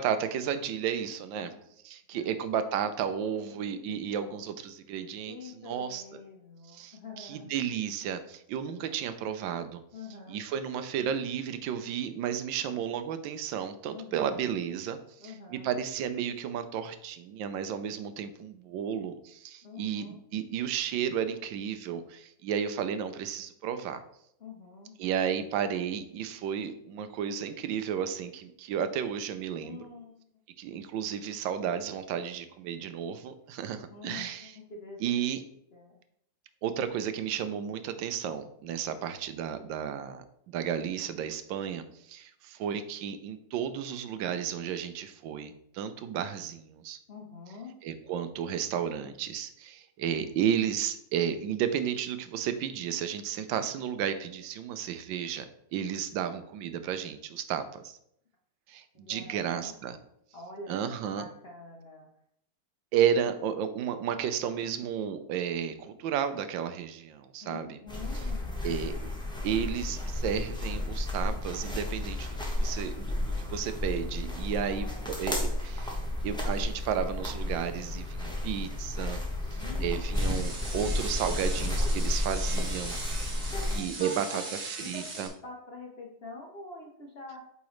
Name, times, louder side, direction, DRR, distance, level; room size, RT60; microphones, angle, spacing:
voice 1, 0.0-1.5 1.8-6.0 6.7-9.8 10.3-24.0 25.0-29.8 30.6-34.5 35.0-35.4 36.6-47.0 47.8-55.4 55.7-58.0 58.7-60.0 60.7-61.2 62.9-67.8 68.6-68.9 69.4-76.0 76.2-79.2 79.5-83.0 83.2-83.4 83.7-85.3, right 8 dB, 90° right, 10 dB, 1.4 m, -33 dB
voice 2, 1.4-1.7 2.1-2.4 3.3-4.4 5.2-7.5 8.7-8.9 9.9-10.4 13.9-14.4 15.2-15.7 19.6-20.2 24.4-24.9 29.6-30.2 33.9-35.2 35.7-36.0 47.1-47.8 58.9-59.7 60.3-62.1 67.4-68.8 74.6-75.4 79.6-80.0 83.3-84.5 84.8-87.5, left 3 dB, 55° left, 0 dB, 0.7 m, -46 dB
sound 1, 67.9-83.8, left 1 dB, 5° left, 0.7 m, -32 dB
sound 2, 80.1-85.3, right 2 dB, 30° right, 1.1 m, -40 dB
8.5 x 4.1 x 3.1 m, 0.74 s
omnidirectional pair, 2.0 m